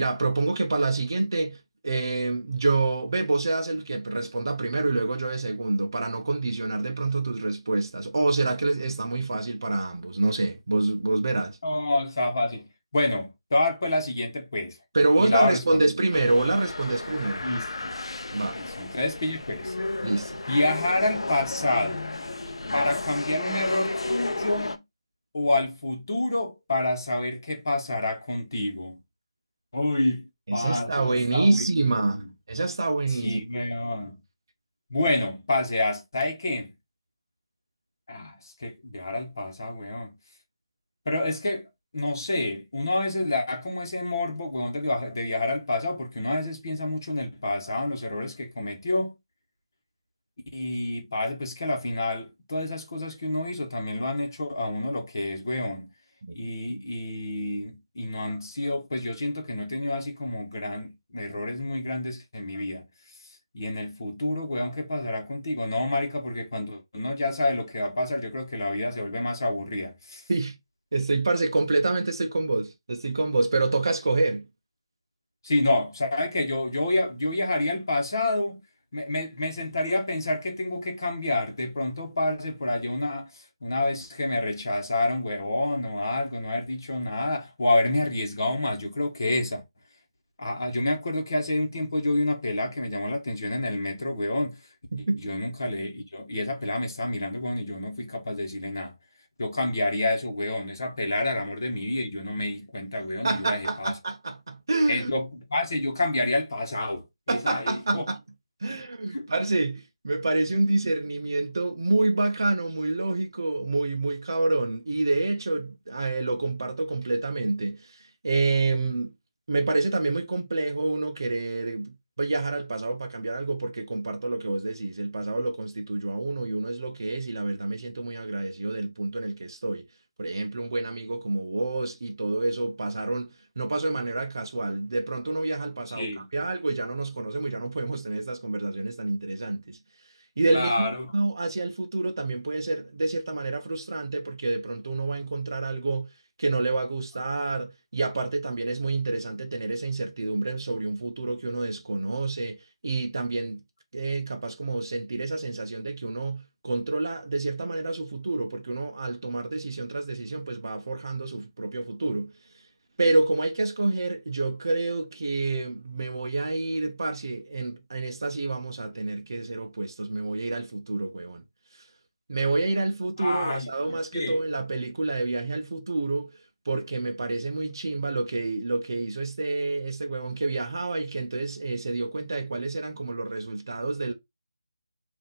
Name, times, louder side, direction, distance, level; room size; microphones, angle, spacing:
voice 1, 0.0-11.6 14.9-17.4 18.3-18.6 20.0-20.4 30.5-33.4 56.2-56.8 70.3-70.6 70.9-74.5 94.9-95.2 103.2-105.1 107.3-108.2 108.6-119.1 119.5-129.8 130.2-133.3 133.6-139.8 140.4-146.1 146.4-152.6 152.8-153.6 153.9-162.3 163.0-171.4 172.3-176.3 176.7-184.1, right 2 dB, 45° right, 0.6 m, -27 dB
voice 2, 11.6-12.7 12.9-14.8 15.2-15.9 17.4-18.0 18.5-19.7 20.5-22.0 22.7-24.8 25.3-29.0 29.7-32.2 33.2-34.2 34.9-36.7 38.1-40.1 41.0-41.7 41.9-49.1 50.5-55.9 56.3-62.8 63.5-70.2 75.4-78.6 78.9-89.6 90.4-94.6 95.0-98.9 99.4-103.9 104.9-108.0 108.7-108.8 109.1-109.3 135.9-136.5 140.5-141.1 173.2-174.4, left 2 dB, 40° left, 1.1 m, -28 dB
sound 1, 16.1-24.8, left 2 dB, 65° left, 0.6 m, -33 dB
4.2 x 2.5 x 3.7 m
figure-of-eight pair, 180°, 3 cm